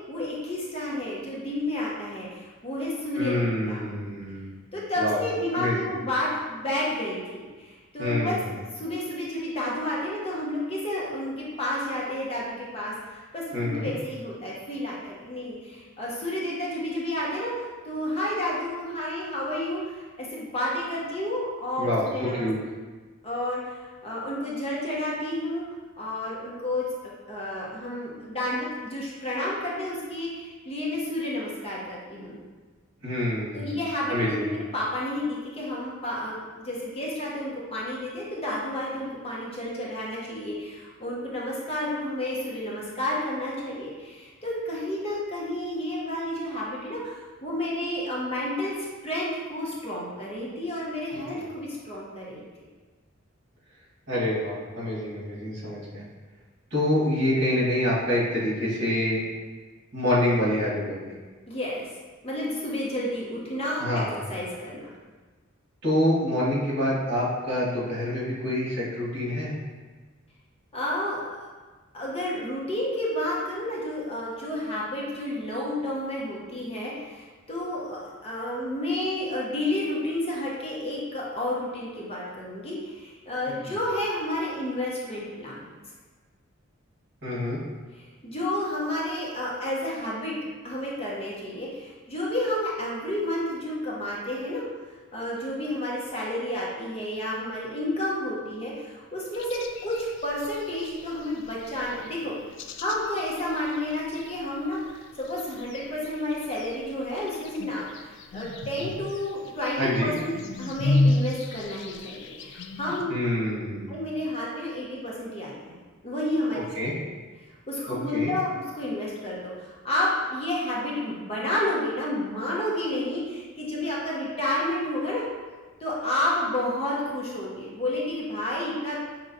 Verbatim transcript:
वो एक ही स्टार है जो दिन में आता है, वो है सूर्य उनका। तो तब से हुँ। दिमाग में वो ग्रेट। बात बैठ गई थी। तो बस हुँ। सुबह-सुबह जब भी दादू आते हैं ना तो हम लोग कैसे उनके पास जाते हैं दादू के पास, बस हुँ, मुझे हुँ। वैसे ही होता है, फ़ील आता है कि नहीं अ, सूर्य देवता जब भी जब भी आते हैं ना तो हाय दादू, हाय हाउ आर यू? ऐसे बातें करती हूँ और वाओ! सूर्य सो क्यूट। नमस्कार और अ, उनको जल चढ़ाती हूँ और उनको स अ, हम दंड जो श प्रणाम करते हैं उसके लिए मैं सूर्य नमस्कार करती हूँ। तो ये हुँ, हैबिट मुझे अमेज़िंग। मेरे पापा ने ही दी थी कि हम पा अ, जैसे गेस्ट आते हैं उनको पानी देते हैं, तो दादू आए तो उनको पानी जल चढ़ाना चाहिए, उनको नमस्कार रूप में सूर्य नमस्कार करना चाहिए। तो कहीं न कहीं ये वाली जो हैबिट है ना, वो मेरे अ, मेंटल स्ट्रेंथ को स्ट्रॉन्ग कर रही थी और मेरे हेल्थ को भी स्ट्रॉन्ग कर रही थी। अरे वाह! अमेज़िंग, अमेज़िंग समझ गया। तो ये कहीं न कहीं आपका एक तरीके से मॉर्निंग वाली हैबिट हो गई। यस, मतलब सुबह जल्दी उठना, हाँ, एक्सरसाइज करना। तो मॉर्निंग के बाद आपका दोपहर में भी कोई सेट रूटीन है? अ अगर रूटीन की बात करूँ ना जो अ, जो हैबिट जो लॉन्ग टर्म में होती है तो अ, अ, मैं डेली रूटीन से हट के एक और रूटीन की बात करूँगी अ, हुँ। जो है हमारे इन्वेस्टमेंट प्लान्स हुँ, हुँ। जो हमारे एज अ हैबिट हमें करने चाहिए जो भी हम एवरी मंथ जो कमाते हैं ना अ, जो भी हमारी सैलरी आती है या हमारी इनकम होती है उसमें से कुछ परसेंटेज तो हमें बचाना देखो हमको ऐसा मान लेना चाहिए कि हम ना सपोज हंड्रेड परसेंट हमारी सैलरी जो है उसमें से ना टेन टू हाँ ट्वेंटी जी। परसेंट हमें इन्वेस्ट करना ही चाहिए हम हम्म, मेरे हाथ में ना एटी परसेंट ही आता है वही हमारी ओके, सैलरी उसको ओके। बोलते हैं आप उसको इन्वेस्ट कर दो। आप ये हैबिट बना लोगे ना, मानोगे नहीं कि जब भी आपका रिटायरमेंट होगा ना, तो आप बहुत खुश होगे। बोलेंगे कि भाई इतना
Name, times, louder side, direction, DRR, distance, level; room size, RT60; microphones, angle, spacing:
voice 1, 0.1-3.8 4.7-8.4 8.7-22.5 23.2-25.6 26.0-32.4 33.5-48.8 49.0-52.4 61.5-61.9 62.2-64.0 64.3-64.9 70.7-71.5 71.9-85.7 87.9-90.3 90.6-94.6 95.1-102.3 102.8-110.3 110.6-113.1 113.6-115.8 116.0-117.1 117.7-125.2 125.8-129.0, left 1 dB, 30° left, -5 dB, 0.7 m, -31 dB
voice 2, 3.1-4.6 5.0-5.2 5.5-5.7 8.0-8.5 13.5-13.9 21.8-22.6 33.0-33.8 34.1-34.5 51.1-51.2 54.1-56.0 56.7-59.2 59.9-61.1 63.8-64.4 65.8-69.6 87.2-87.6 109.8-110.1 113.1-114.0 116.7-116.9 117.9-118.3, left 1 dB, 55° right, -7 dB, 1.4 m, -26 dB
sound 1, 99.3-113.0, left 2 dB, 60° left, 0.3 m, -33 dB
5.2 x 3.0 x 2.6 m, 1.4 s
head